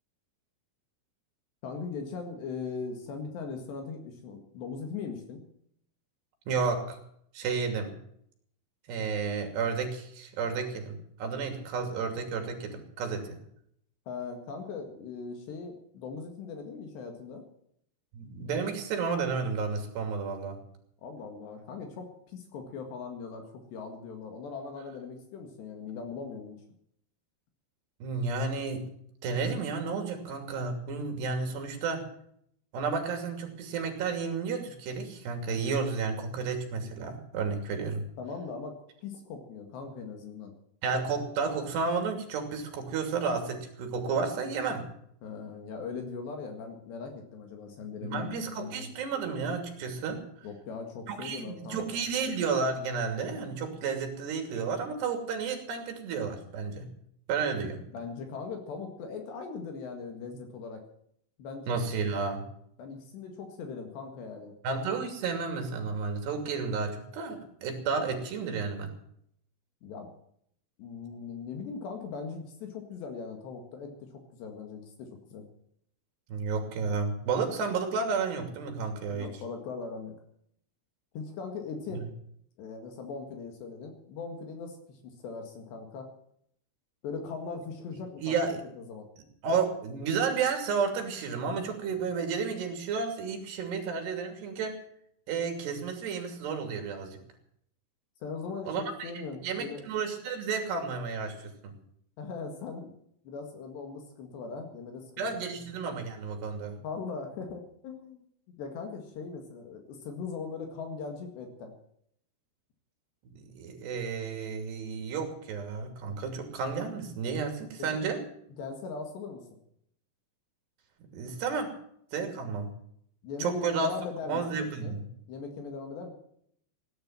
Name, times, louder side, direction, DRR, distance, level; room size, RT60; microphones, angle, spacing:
voice 1, 1.6-5.4 14.1-17.4 21.0-26.6 38.2-38.7 39.0-40.5 45.2-48.9 50.4-52.0 57.9-60.8 61.4-62.1 62.8-64.5 69.8-70.1 70.8-75.4 79.1-80.1 81.1-82.0 82.6-86.1 87.0-88.4 88.8-89.1 98.2-99.8 102.2-103.0 103.3-105.3 106.8-108.2 108.6-111.7 117.8-117.9 118.6-119.4 123.2-124.4 124.8-124.9 125.3-126.1, left 5 dB, 70° left, 4 dB, 4.1 m, -40 dB
voice 2, 6.5-7.0 7.3-7.9 8.9-13.4 18.1-20.6 28.0-28.8 29.2-32.1 32.7-38.0 40.8-44.9 48.0-50.2 51.1-56.9 57.3-57.8 61.7-62.4 64.6-68.9 76.3-79.3 88.2-88.6 89.4-94.8 95.3-97.2 98.7-99.1 99.4-101.7 105.2-106.8 113.3-118.2 121.1-121.7 122.1-122.7 123.4-124.0 124.3-125.1, right 5 dB, 70° right, 5 dB, 4.8 m, -32 dB
17.5 x 10.5 x 7.5 m, 0.68 s
omnidirectional pair, 5.1 m